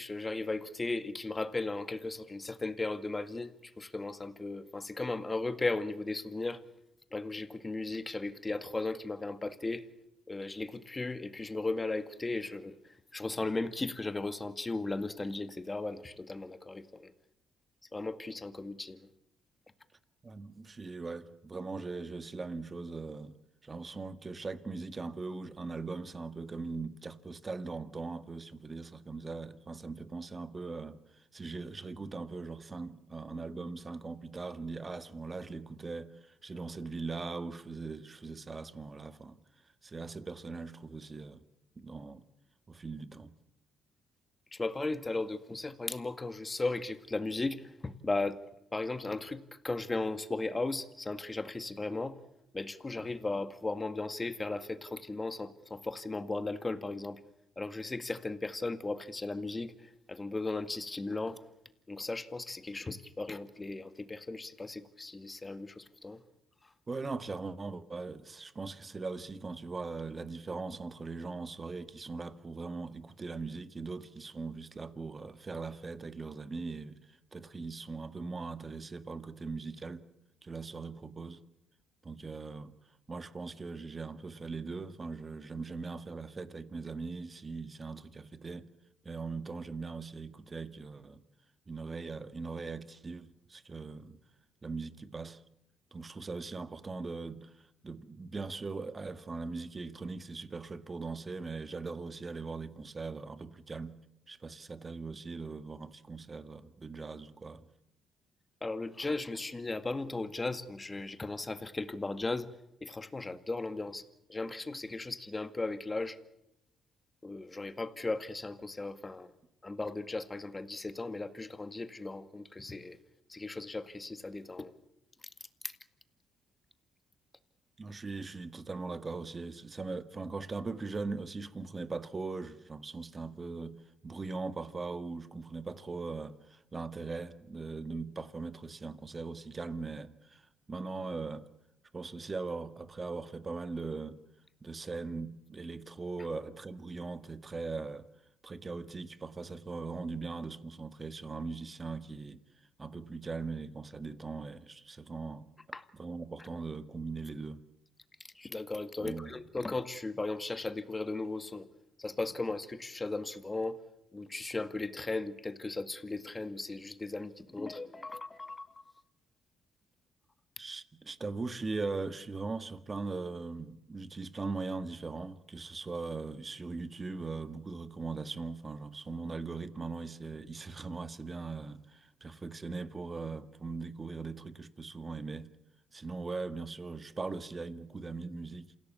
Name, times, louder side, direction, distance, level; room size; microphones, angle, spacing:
voice 1, 0.0-6.6 7.1-9.9 10.3-12.8 13.1-17.1 17.9-19.1 44.5-48.4 48.7-52.2 52.5-57.2 57.6-61.4 61.9-66.2 108.6-112.5 112.8-116.2 117.2-119.3 119.6-123.0 123.3-124.7 125.6-125.7 155.7-155.8 158.2-161.7 162.0-163.8 164.1-168.8, left 3 dB, 20° left, 2.0 m, -36 dB
voice 2, 20.2-23.4 23.6-31.0 31.3-39.4 39.8-41.4 41.8-42.2 42.7-43.3 66.9-80.1 80.4-81.4 82.0-82.7 83.1-88.7 89.1-91.2 91.7-94.2 94.6-95.4 95.9-97.5 97.8-104.0 104.3-107.7 127.8-140.4 140.7-141.5 141.9-144.2 144.6-148.1 148.4-152.4 152.8-155.5 156.0-157.6 159.0-159.4 170.6-185.5 185.9-188.7, right 4 dB, 30° right, 1.7 m, -40 dB
28.0 x 17.0 x 8.4 m
cardioid pair, 85°, 0 cm